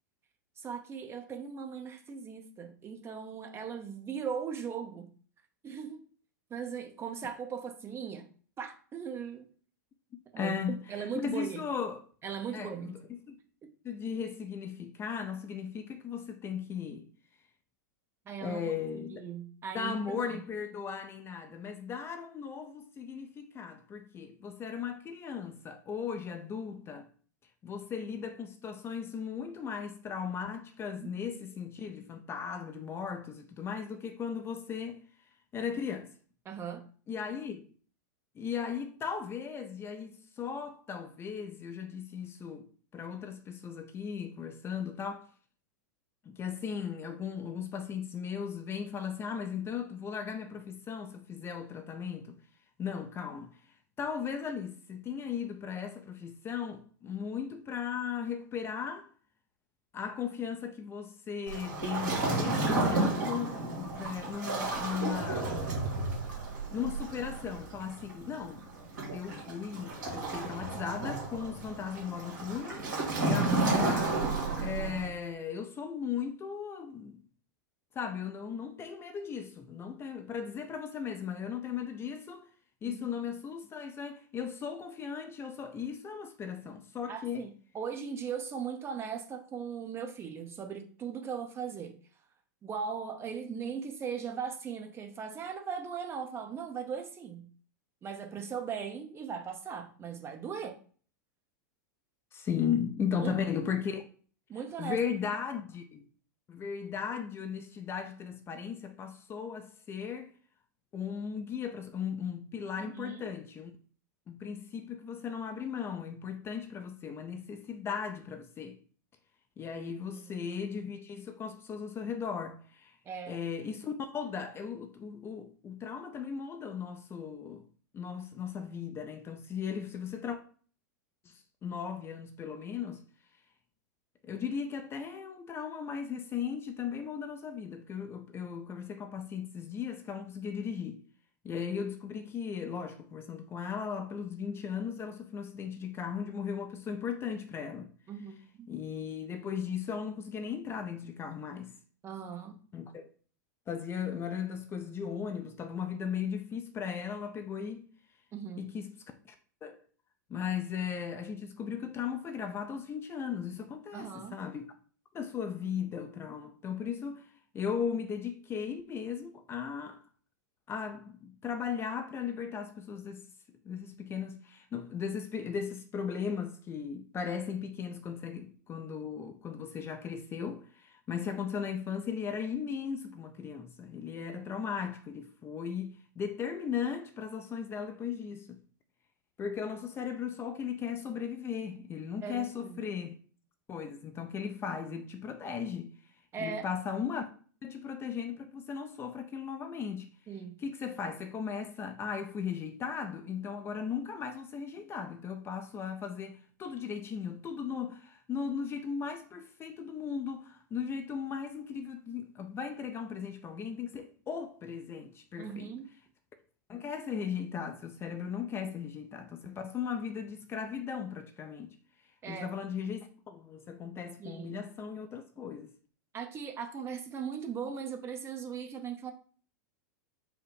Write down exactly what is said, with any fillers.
Só que eu tenho uma mãe narcisista, então ela virou o jogo. Mas é como se a culpa fosse minha. Pá! É, Ela é muito mas isso, bonita. Ela é muito é, bonita. isso de ressignificar não significa que você tem que Aí eu não é, consegui. dar Aí, amor, nem perdoar, nem nada, mas dar um novo significado. Porque você era uma criança, hoje adulta, você lida com situações muito mais traumáticas nesse sentido, de fantasma, de mortos e tudo mais, do que quando você era criança. aham. E aí, e aí talvez, e aí só talvez, eu já disse isso para outras pessoas aqui, conversando e tal, que assim, algum- alguns pacientes meus vêm e falam assim: ah, mas então eu vou largar minha profissão se eu fizer o tratamento? Não, calma. Talvez, Alice, você tenha ido para essa profissão muito para recuperar a confiança que você tem em você num- é, numa, numa numa superação, falar assim, não, eu fui, eu fiquei traumatizada com os fantasmas de modo noturno, e agora é, eu sou muito, sabe, eu não, não tenho medo disso, não tenho, para dizer para você mesma, eu não tenho medo disso, isso não me assusta, isso é, eu sou confiante, eu sou, isso é uma superação, só que, Assim, hoje em dia eu sou muito honesta com o meu filho sobre tudo que eu vou fazer. Igual ele, nem que seja vacina, que ele fala assim, ah, não vai doer não. Eu falo, não, vai doer sim. Mas é pro seu bem e vai passar, mas vai doer. sim, então tá Muito, vendo, porque muito honesta. verdade, verdade, honestidade e transparência passou a ser um guia, pra- um, um pilar Uhum. importante, um, um princípio que você não abre mão, é importante para você, uma necessidade para você. E aí você divide isso com as pessoas ao seu redor. É, É, isso molda, é, o, o, o, o trauma também molda o nosso, nosso, nossa vida, né? Então, se ele, se você trauma nove anos pelo menos, eu diria que até um trauma mais recente também molda a nossa vida, porque eu, eu, eu conversei com a paciente esses dias que ela não conseguia dirigir. E aí eu descobri que, lógico, conversando com ela, ela, pelos vinte anos, ela sofreu um acidente de carro onde morreu uma pessoa importante para ela. uhum. E depois disso ela não conseguia nem entrar dentro de carro mais. Aham. Então, fazia a maioria das coisas de ônibus, estava uma vida meio difícil para ela, ela pegou e, e Uhum. quis buscar ajuda. Mas é, a gente descobriu que o trauma foi gravado aos vinte anos. Isso acontece, Aham. sabe? Da sua vida, o trauma. Então, por isso, eu me dediquei mesmo a, a trabalhar para libertar as pessoas desses, desses pequenos, não, desses, pe- desses problemas que parecem pequenos quando você, quando, quando você já cresceu, mas se aconteceu na infância, ele era imenso para uma criança. Ele era traumático, ele foi determinante para as ações dela depois disso. Porque o nosso cérebro só o que ele quer é sobreviver, ele não É quer isso aí. sofrer coisas. Então, o que ele faz? Ele te protege. Ele É, passa uma vida te protegendo para que você não sofra aquilo novamente. O sim. que que você faz? Você começa, ah, eu fui rejeitado, então agora nunca mais vou ser rejeitado. Então, eu passo a fazer tudo direitinho, tudo no, no, no jeito mais perfeito do mundo, no jeito mais incrível. Vai entregar um presente para alguém, tem que ser o presente perfeito. Uhum. Não quer ser rejeitado, seu cérebro não quer ser rejeitado. Então você passa uma vida de escravidão praticamente. A gente está É, falando de rejeição, isso acontece com sim. humilhação e outras coisas. Aqui a conversa tá muito boa, mas eu preciso ir, que eu tenho que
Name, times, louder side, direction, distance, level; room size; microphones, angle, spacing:
voice 1, 0.6-5.1 5.6-6.0 6.5-8.3 8.6-9.5 10.3-11.6 12.2-12.9 18.3-20.4 31.0-31.4 36.4-36.8 82.9-83.0 87.1-92.0 92.6-97.5 98.0-100.8 103.1-103.3 103.6-103.7 104.5-105.0 112.8-113.3 120.1-120.4 123.0-123.4 148.1-148.7 152.0-152.6 158.3-158.7 163.9-164.4 192.2-192.8 196.3-196.7 200.3-200.6 215.4-215.9 218.7-218.8 222.2-222.5 224.2-224.7 226.1-229.1, right 7 dB, 25° right, 0.7 m, -39 dB
voice 2, 10.4-12.0 12.5-13.4 13.8-17.1 18.4-19.2 19.7-27.1 27.6-35.0 35.5-36.1 37.1-37.6 38.4-42.7 42.9-45.3 46.2-52.4 52.8-53.6 54.0-59.1 59.9-65.6 66.7-68.6 69.1-72.9 73.2-74.2 74.6-77.2 77.9-82.5 82.8-87.5 102.3-104.1 104.8-106.0 106.5-110.3 110.9-113.7 114.3-118.8 119.6-123.0 123.3-127.7 127.9-130.4 131.3-133.0 134.2-141.0 141.4-147.9 148.7-151.7 152.7-153.1 153.7-157.9 158.6-158.9 159.3-159.4 159.6-159.8 160.3-164.7 165.1-170.0 170.7-173.2 173.6-188.6 189.4-193.2 193.7-195.9 196.4-197.3 197.6-200.1 200.6-215.7 216.7-221.8 222.3-225.7, left 7 dB, 25° left, 0.5 m, -37 dB
Waves surf, 61.5-75.1, right 2 dB, 65° right, 1.9 m, -32 dB
5.0 x 2.1 x 4.7 m
figure-of-eight pair, 95°, 10 cm